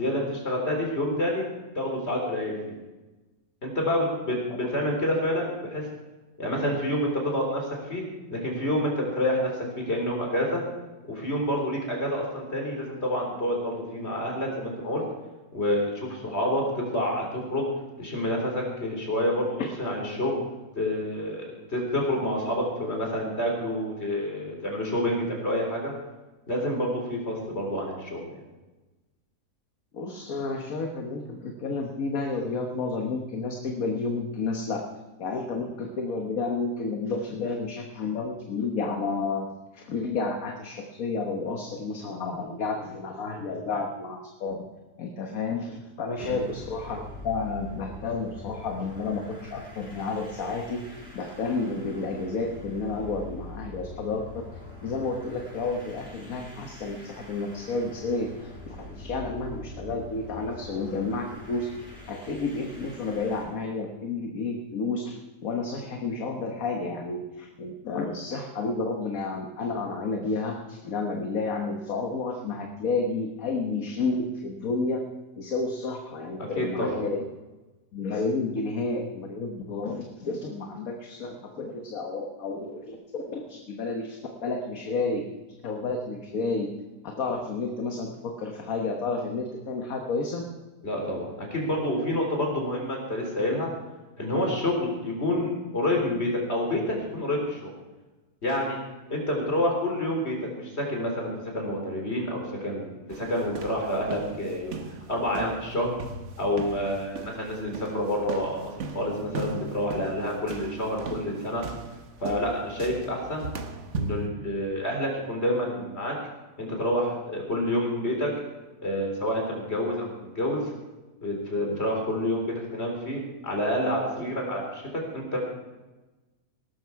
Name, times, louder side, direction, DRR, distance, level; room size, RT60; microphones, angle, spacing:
voice 1, 0.0-1.5 1.7-2.8 3.6-5.9 6.4-9.5 9.8-10.6 11.1-15.0 15.5-17.7 18.0-20.4 20.8-25.9 26.5-28.4 46.2-46.4 76.4-77.0 90.8-93.7 94.2-97.7 98.4-98.8 99.1-105.9 106.4-111.6 112.2-113.5 114.0-116.2 116.6-118.3 118.8-120.7 121.2-125.4, left 1 dB, 45° left, 0 dB, 4.1 m, -28 dB
voice 2, 29.9-34.8 35.2-44.6 45.0-54.5 54.8-61.7 62.1-65.2 65.4-75.0 75.4-77.2 77.9-86.7 87.0-90.4, left 3 dB, 65° left, 2 dB, 1.7 m, -31 dB
sound 1, 46.2-63.5, left 2 dB, 5° right, 6.6 m, -44 dB
Walking Up Stairs, 103.1-114.3, right 3 dB, 55° right, 1.4 m, -38 dB
18.5 x 12.5 x 4.7 m, 1.1 s
omnidirectional pair, 1.6 m